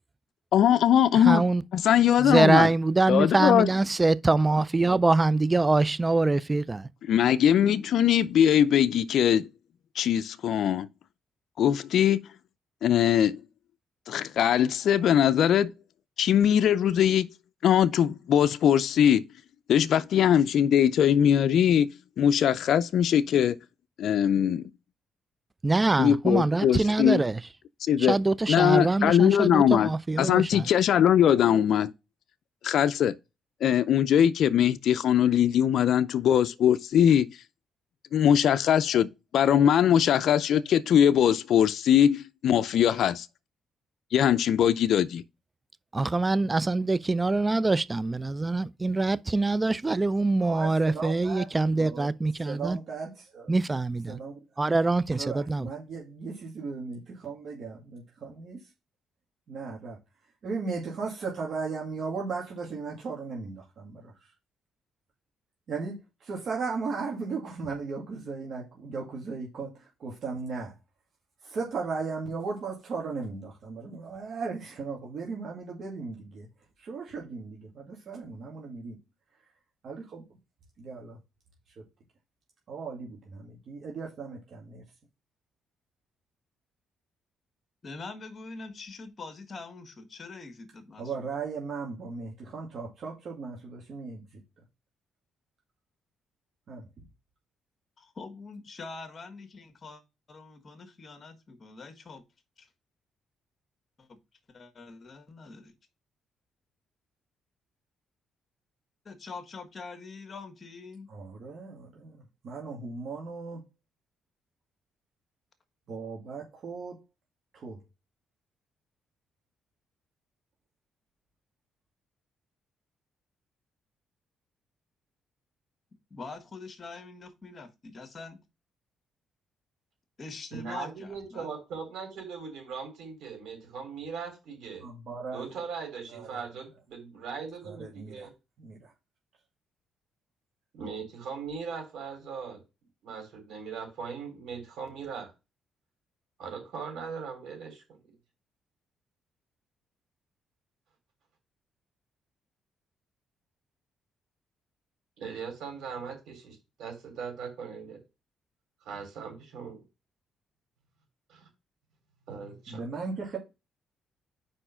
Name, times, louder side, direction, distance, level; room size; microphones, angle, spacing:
voice 1, 0.5-1.4 1.7-2.7 3.1-3.7 7.1-9.5 10.0-10.9 11.6-12.2 12.8-13.4 14.1-15.7 16.2-17.3 17.6-19.2 19.7-21.9 22.2-23.6 24.0-24.7 26.0-27.2 27.8-28.2 28.5-29.9 30.2-31.9 32.6-33.1 33.6-37.3 38.1-43.3 44.1-45.2, left 9 dB, 70° left, 0.4 m, -21 dB
voice 2, 1.2-1.6 2.2-6.9 25.6-27.4 28.0-30.6 45.9-52.8 53.5-54.2 54.6-55.7, right 3 dB, 20° right, 0.3 m, -24 dB
voice 3, 50.4-51.5 51.7-52.1 52.4-53.5 54.1-54.6 55.1-58.6 59.5-60.0 60.4-64.1 65.7-70.7 71.4-76.5 76.8-79.0 79.8-80.2 80.8-81.2 81.8-81.9 82.7-84.8 91.0-94.2 96.7-96.8 111.1-113.6 115.9-117.0 117.5-117.8 134.8-135.6 136.1-136.4 137.7-138.3 138.6-138.9 162.7-163.4, right 4 dB, 60° right, 2.1 m, -37 dB
voice 4, 87.8-91.1 98.0-100.0 100.3-102.2 102.6-102.7 104.0-104.2 104.5-105.7 109.0-111.1 126.1-128.4 130.2-131.5, left 4 dB, 40° left, 1.6 m, -44 dB
voice 5, 130.5-134.9 135.3-138.3 140.7-142.6 143.0-145.3 146.4-147.8 155.2-158.0 158.8-159.8 161.3-161.5 162.3-162.8, right 5 dB, 80° right, 3.5 m, -39 dB
4.9 x 4.4 x 5.6 m
cardioid pair, 90°, 0 cm